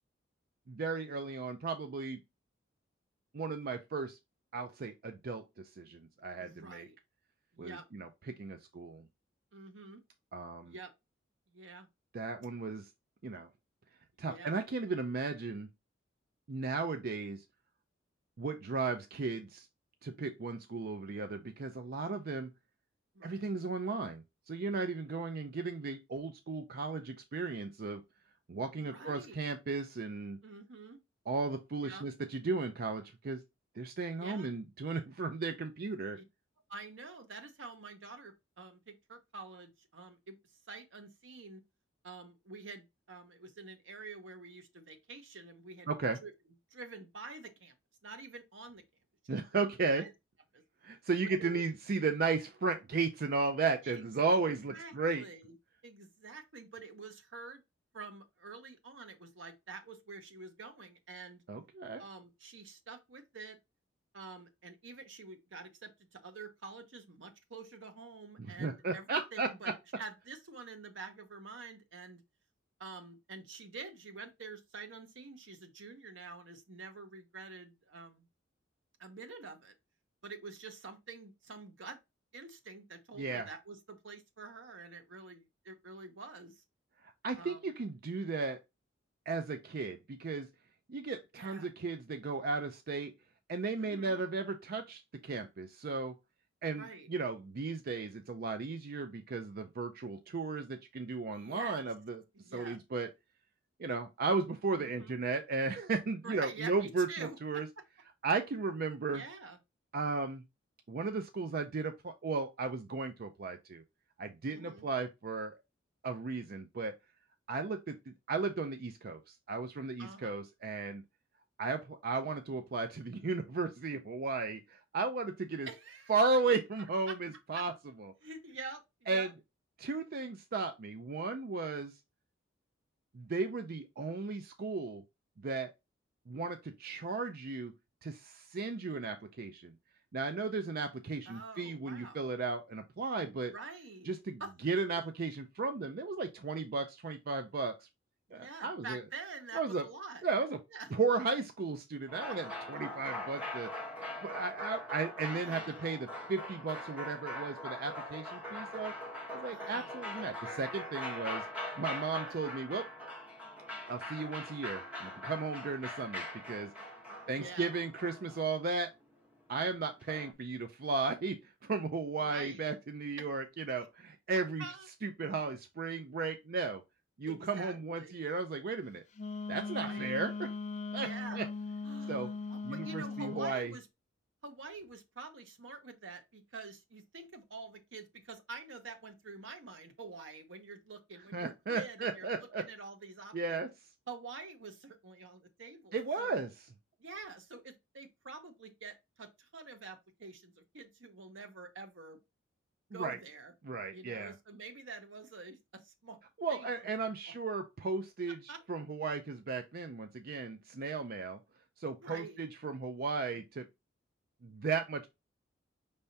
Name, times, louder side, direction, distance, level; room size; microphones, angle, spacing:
voice 1, 0.7-2.2 3.3-4.2 4.5-5.4 5.8-6.9 7.6-9.0 10.3-10.7 12.1-12.8 13.2-13.5 14.2-15.7 16.5-17.4 18.4-19.7 20.0-22.5 23.2-28.0 28.5-30.4 31.3-33.4 33.8-36.2 45.9-46.2 49.3-50.0 50.8-55.3 61.5-62.0 68.4-69.5 83.2-83.5 87.2-88.6 89.3-90.5 90.9-93.1 93.5-96.1 96.6-102.2 102.5-103.1 103.8-107.7 108.2-109.2 109.9-110.4 110.9-113.8 114.2-115.5 116.0-116.9 117.5-121.0 121.6-125.7 126.1-127.7 128.0-128.1 129.1-129.3 129.8-131.9 133.1-135.0 135.4-135.7 136.3-137.7 138.0-139.7 140.1-143.5 144.1-147.9 148.3-149.0 149.5-149.9 150.2-150.6 150.9-153.7 154.2-158.9 159.3-161.5 161.8-162.9 163.8-166.7 167.3-168.9 169.5-174.7 175.0-176.8 177.2-179.0 179.5-180.5 180.9-181.5 182.1-182.3 182.6-183.7 191.3-192.6 193.3-193.7 195.9-196.5 202.9-203.2 203.6-204.3 206.4-208.4 208.7-211.4 211.8-213.7 214.4-215.1, right 4 dB, 50° right, 0.5 m, -35 dB
voice 2, 6.4-7.0 7.5-7.9 9.5-10.0 10.7-10.9 11.5-11.9 14.3-14.5 23.1-23.6 28.8-29.4 30.4-31.0 31.8-32.1 34.2-34.6 36.1-36.2 36.7-40.4 40.7-41.6 42.0-45.9 46.2-46.3 46.7-47.7 48.0-48.8 49.2-50.1 50.5-50.6 51.4-51.6 53.8-54.1 54.7-55.5 55.8-57.6 57.9-61.4 62.0-63.6 64.1-72.2 72.8-78.3 79.0-79.7 80.2-82.0 82.3-86.6 87.4-87.6 91.3-91.7 93.8-94.2 96.7-97.1 101.3-101.8 102.3-102.8 104.8-105.2 106.2-107.6 109.1-109.6 114.5-114.8 120.0-120.3 125.7-126.1 127.1-127.2 127.5-127.7 128.2-129.3 141.3-142.2 143.2-144.1 144.4-144.5 148.3-150.3 150.7-150.9 152.3-152.6 155.3-155.8 159.5-159.9 162.3-162.4 167.4-167.7 172.2-172.6 173.2-173.3 173.8-173.9 174.6-174.9 177.3-178.1 179.7-180.1 180.9-181.5 181.8-183.9 184.4-193.7 194.1-196.4 197.0-202.2 202.9-203.5 203.9-206.2 206.5-207.0 208.3-208.6 212.0-212.4, right 4 dB, 80° right, 1.0 m, -47 dB
sound 1, 152.1-168.7 170.0-170.3, left 1 dB, 5° right, 1.2 m, -42 dB
Wind instrument woodwind instrument, 179.2-183.6, left 4 dB, 40° left, 0.4 m, -39 dB
5.5 x 3.4 x 2.7 m
head